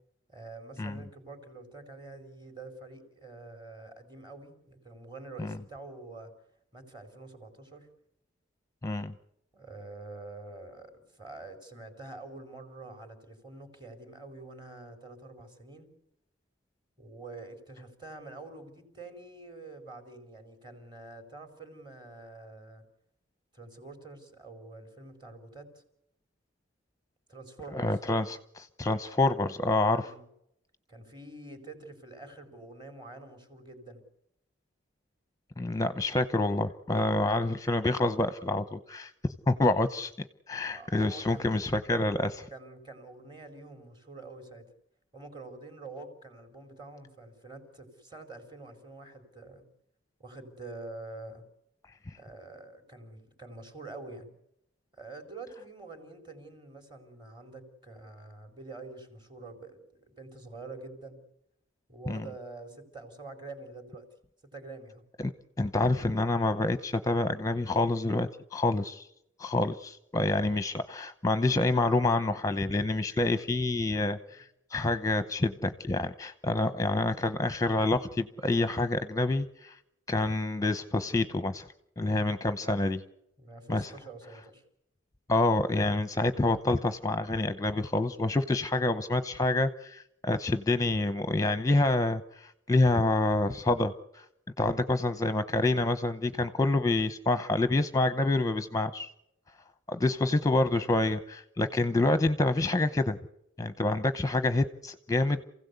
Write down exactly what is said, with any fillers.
آه مثلا امم لينكن بارك اللي قلت لك عليها دي، ده فريق آه قديم قوي، كان المغني الرئيسي امم بتاعه آه، مات في ألفين وسبعتاشر. امم آه فسمعتها أول مرة على تليفون نوكيا قديم قوي وأنا تلات أربع سنين، واكتشفتها من أول وجديد تاني آه، بعدين. يعني كان آه، تعرف فيلم ترانسبورترز أو الفيلم بتاع الروبوتات آه ترانسفورمرز؟ ترانس ترانسفورمرز، اه عارف. مم. كان في تتر في الآخر بأغنية معينة مشهور جدا. مم، لا مش فاكر والله، ما عارف الفيلم بيخلص بقفل على طول. ما بقعدش. آه، هو مش ممكن كان مش فاكرها للأسف. كان كان أغنية ليهم مشهورة أوي ساعتها. هما كانوا واخدين رواق، كان الألبوم بتاعهم في الألفينات في سنة ألفين و2001، آه، واخد آه، آه، كان كان مشهور أوي يعني. آه، دلوقتي في مغنيين تانيين، مثلا عندك آه، بيلي ايليش مشهورة، ب- بنت صغيرة جدا، مم. واخدة ستة أو سبعة جرامي لغاية دلوقتي، ستة جرامي اه. إن- انت عارف ان انا ما بقتش اتابع اجنبي خالص دلوقتي، خالص خالص بقى، يعني مش ما عنديش اي معلومة عنه حاليا لان مش لاقي فيه آه، حاجة تشدك يعني. انا يعني انا كان اخر علاقتي باي حاجة اجنبي كان ديسباسيتو مثلا، اللي هي من كام سنة دي في مثلا. ستاشر أو سبعتاشر. اه يعني من ساعتها بطلت اسمع اغاني اجنبي خالص، وما شفتش حاجة وما سمعتش حاجة تشدني، م- يعني ليها ليها صدى. انت عندك مثلا زي ماكارينا مثلا، دي كان كله بيسمعها، اللي بيسمع اجنبي واللي ما بيسمعش. ديسباسيتو برضو شوية. لكن دلوقتي انت ما فيش حاجة كده، يعني انت ما عندكش حاجة هيت جامد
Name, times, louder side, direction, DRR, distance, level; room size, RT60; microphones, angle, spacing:
voice 1, 0.3-6.3 6.7-7.9 9.5-15.9 17.0-22.8 23.5-25.8 27.3-27.9 30.0-30.2 30.9-34.0 39.5-39.8 40.6-41.6 42.5-44.6 45.1-49.6 50.2-51.4 52.2-54.3 54.9-61.2 61.9-64.1 64.5-65.0 74.3-74.4 82.0-82.3 83.4-84.6, right 3 dB, 25° right, 7 dB, 4.0 m, -46 dB
voice 2, 8.8-9.1 27.7-30.1 35.6-39.1 39.5-40.1 40.5-42.5 52.1-52.2 62.1-62.3 65.2-65.3 65.6-69.1 69.4-79.8 80.1-81.6 82.0-83.0 83.7-83.9 85.3-94.2 94.6-99.1 99.9-103.2 103.6-105.4, left 2 dB, 15° left, 10 dB, 0.8 m, -27 dB
28.0 x 16.5 x 8.2 m, 0.82 s
head